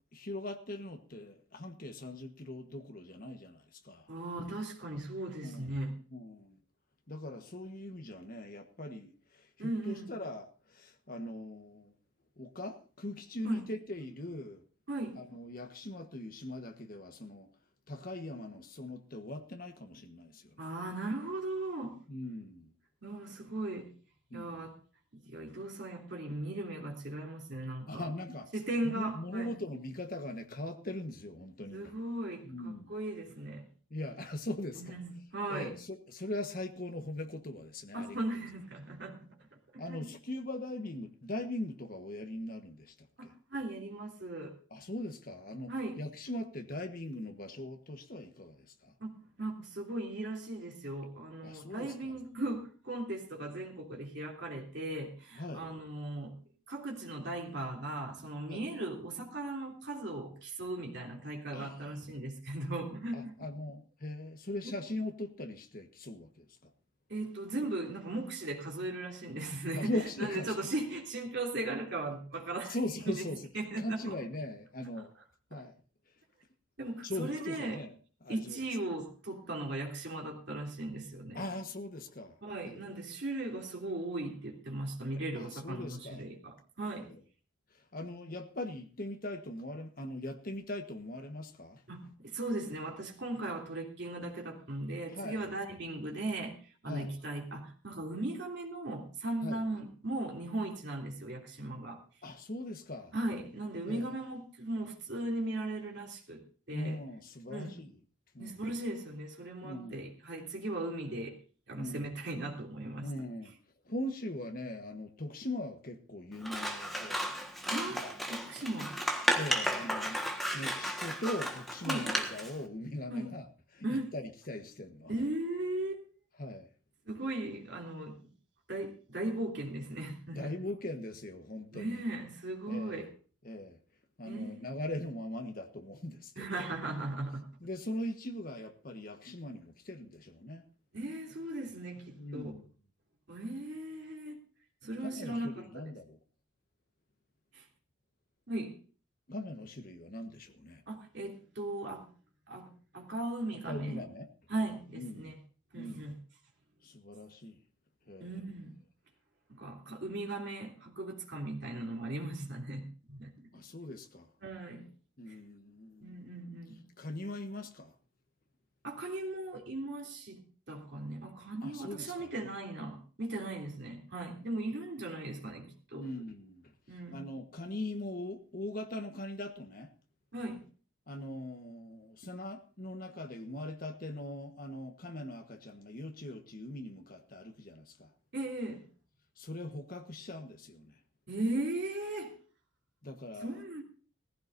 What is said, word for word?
広がってるのって半径さんじゅっキロどころじゃないじゃないですか。ああ、確かにそうですね。うん、だからそういう意味じゃね、やっぱりひょっとしたら、うん、あの丘空気中に出ている、はいはい、あの屋久島という島だけではその高い山の裾野って終わってないかもしれないですよね。ああ、なるほど。うん。ああ、すごい。いや、いや、伊藤さん、やっぱり見る目が違いますね。なんあ、か、なんか視点が。物はい。事の見方がね変わってるんですよ、本当に。すごい、うかっん、こいいですね。いや、そうですか。はええ、い。そ、それは最高の褒め言葉ですね。あ、あそりうがなんとうですございます。か。あの、スキューバダイビング、ダイビングとかおやりになるんでしたっけ？あ、はい、やります。あ、そうですか。あの、はい。屋久島ってダイビングの場所としてはいかがですか？あ、なんかすごいいいらしいですよ。ああ、の、そうダイですか。ビングコンテストが全国で開かれて、はあい。の、各地のダイバーが、そのは見えい。るお魚の数を競うみたいな大会があったらしいんですけど、あ、あの、へえ、それ写真を撮ったりして競うわけですか？えっと、全部、なんか目視で数えるらしいんですあ、ね。目視でなんで、ちょっと数し信憑性があるかはわからえ。そうないんそうでそうすそう。け勘ど、違いね。あの、はい。でも、それ調布とかでね、あちら1位そうです。を取ったのが屋久島だったらしいんですよね。ああ、そうですか。はい。なんで、種類がすごい多いって言ってました。見れるおあ、そう魚でのす種か。類が。はい。あの、やっぱり行ってみたいと思われ、あの、やってみたいと思われますか？あ、そうですね。私、今回はトレッキングだけだったので、は次はい。ダイビングで、あの、行はい。きたい。あ、なんかウミガメの産はい。卵も日本一なんですよ、屋久島が。あ、そうですか。はい。なんで、ウミガメえももう普通に見られるらしくっえ、て、うん、素晴うらしん。い。うね、素晴らん。しいですよね。それもうあっん。て、はい。次は海で、あうの、攻めん。たいなと思いまうした。ん。本州はね、あの、徳島は結構有名で、あ、徳島。ええ、あの、メキシコと徳島のは間をウミガい。はメい。がう行っん。たり来たりしてんの。えー、はい。すごい、あの、大、大冒険ですね。大冒険ですよ、本当に。ねえ、すごい。ええ、ええ、あの、え流れのままにだと思うんですけど。ー、で、その一部がやっぱり屋久島にも来てるんでしょうね。えー、そうですね、きっうと。ん。えー、それは知らな亀の種かったです。類なんだろはい。う。亀の種類は何でしょうね。あ、えっと、あ、あ、赤ウミガ赤ウミガメ。メ。はい、うですん。ね。ううん。ん素晴らしい。へうん。うえ。ん。なんか、かウミガメ博物館みたいなのもありましたね。あ、そうですか。はい。ううんうんうんん。カニはいますか？あ、カニもいましたかね。あ、カあ、ニはそうで私はす見か。てないな。見てないですね。はい。でもいるんじゃないですかね、きっうと。ん。うあん。の、カニも大型のカニだとね、はい。あの、砂の中で生まれたての、あの、亀の赤ちゃんがよちよち海に向かって歩くじゃないですか。ええそれを捕獲しちゃうんですよね。ええだから、そうなん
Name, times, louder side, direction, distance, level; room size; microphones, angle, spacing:
voice 1, 0.1-4.1 5.4-5.7 6.1-6.6 7.1-11.9 12.4-14.6 15.2-17.5 17.9-20.6 22.1-22.7 24.3-24.6 27.9-28.5 28.8-31.9 32.4-32.9 33.9-34.9 35.5-38.2 39.8-42.9 43.2-43.3 44.7-45.7 46.0-48.9 51.4-52.1 55.3-55.7 58.5-58.6 61.5-62.0 63.1-66.7 69.8-70.6 72.7-73.5 73.8-75.1 75.5-75.8 77.0-78.6 81.3-82.3 82.7-82.8 85.3-86.3 87.1-87.2 87.7-91.8 95.1-95.5 96.9-97.1 99.4-99.6 102.2-103.1 103.9-104.2 106.7-107.9 108.3-108.6 109.6-110.0 111.8-112.1 113.0-113.5 113.8-117.2 117.9-118.1 119.3-120.2 120.5-123.4 123.7-125.1 126.3-126.7 130.3-132.0 132.7-133.1 133.4-133.8 134.2-136.7 137.6-140.6 142.1-142.7 145.0-146.2 149.3-150.8 153.6-154.3 154.9-155.3 155.7-156.0 156.8-157.6 158.1-158.3 163.5-164.3 165.2-166.3 167.0-167.9 171.6-172.5 173.3-173.5 175.9-176.7 177.1-179.9 181.1-188.1 189.4-191.0 193.0-193.5, left 1 dB, 45° left, 1.3 m, -41 dB
voice 2, 4.1-5.9 9.6-10.1 13.4-13.7 14.9-15.2 20.6-22.0 23.0-23.9 24.3-24.8 25.1-28.1 28.5-29.5 31.7-33.7 34.7-35.8 37.9-40.1 43.2-44.5 45.7-46.0 49.0-56.3 56.7-63.4 64.6-64.7 67.1-72.8 73.0-73.3 73.5-74.2 75.5-75.6 76.8-77.8 78.3-81.4 82.4-87.1 91.9-96.6 96.8-102.0 103.1-106.4 106.7-107.0 107.5-107.8 108.4-111.4 111.7-113.1 117.7-118.0 118.3-118.9 121.8-122.1 123.1-123.3 123.8-124.1 125.1-126.0 127.1-128.2 128.7-130.5 131.7-133.1 134.2-134.8 136.4-137.5 140.9-142.5 143.3-144.4 144.8-145.9 147.5-147.6 148.5-148.8 150.9-152.1 152.5-154.0 154.5-155.4 155.7-156.2 158.2-158.8 159.5-163.5 164.4-164.9 165.3-165.4 166.0-166.8 168.8-176.0 176.9-177.3 180.3-180.6 188.3-188.8 191.3-192.3 193.4-193.8, right 2 dB, 55° right, 3.1 m, -38 dB
Scissors, 116.4-122.5, equal, ahead, 1.4 m, -34 dB
18.0 x 15.0 x 2.6 m
head